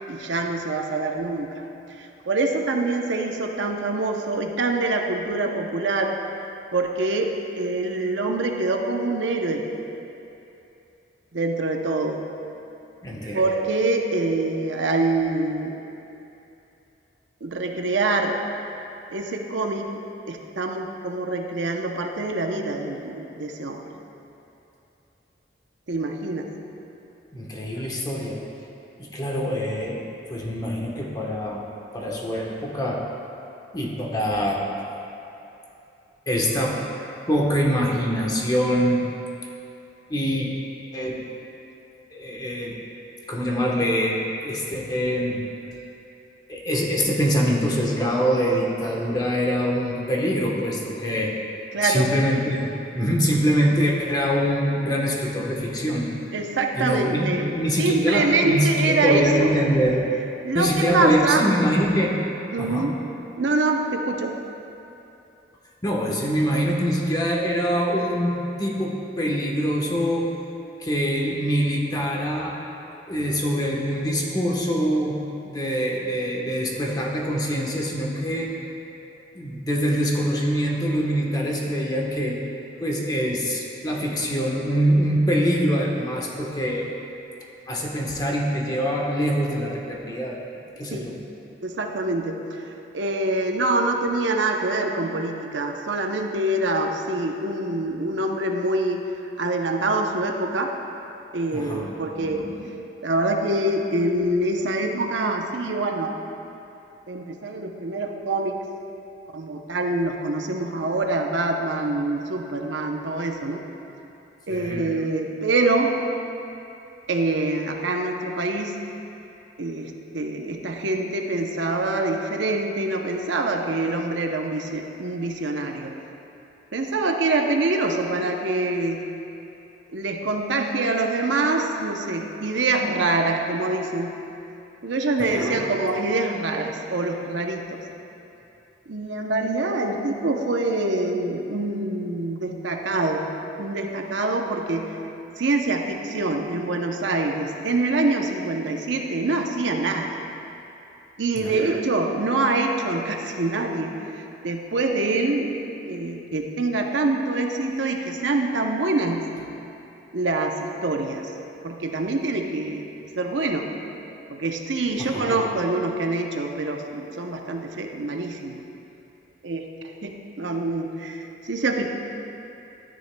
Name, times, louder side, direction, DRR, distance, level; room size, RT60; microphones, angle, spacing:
voice 1, 0.1-1.7 2.0-6.2 6.7-9.6 11.3-12.2 13.2-15.8 17.4-18.4 19.1-19.9 20.3-23.9 25.9-26.5 51.7-52.1 56.3-57.5 57.8-59.5 60.4-61.4 62.5-62.9 63.4-64.3 90.9-91.1 91.6-99.0 99.4-100.7 101.3-102.4 103.0-106.2 107.1-108.6 109.3-113.6 114.5-115.9 117.1-118.8 119.6-125.9 126.7-129.1 129.9-134.1 134.8-137.8 138.9-143.2 143.6-144.8 145.4-150.2 151.2-153.9 154.4-155.5 155.8-159.2 160.1-161.2 161.6-162.9 163.2-163.7 164.3-168.6 169.4-171.9, right 2 dB, 85° right, 3 dB, 0.7 m, -25 dB
voice 2, 13.0-13.4 27.3-28.4 29.0-30.0 30.3-31.6 31.9-33.1 33.7-34.7 36.3-36.9 37.3-39.0 40.1-40.5 40.9-41.2 42.1-42.8 43.3-45.4 46.5-51.3 51.8-56.1 56.7-60.1 60.5-62.2 62.6-62.9 65.8-70.3 70.8-72.6 73.1-75.2 75.4-78.5 79.3-82.4 82.8-86.9 87.7-90.4 90.8-91.1 101.5-102.6 114.5-114.8 135.2-135.6 151.3-151.5 165.0-165.3, equal, 20° left, -2 dB, 1.1 m, -24 dB
13.0 x 10.0 x 2.2 m, 2.9 s
head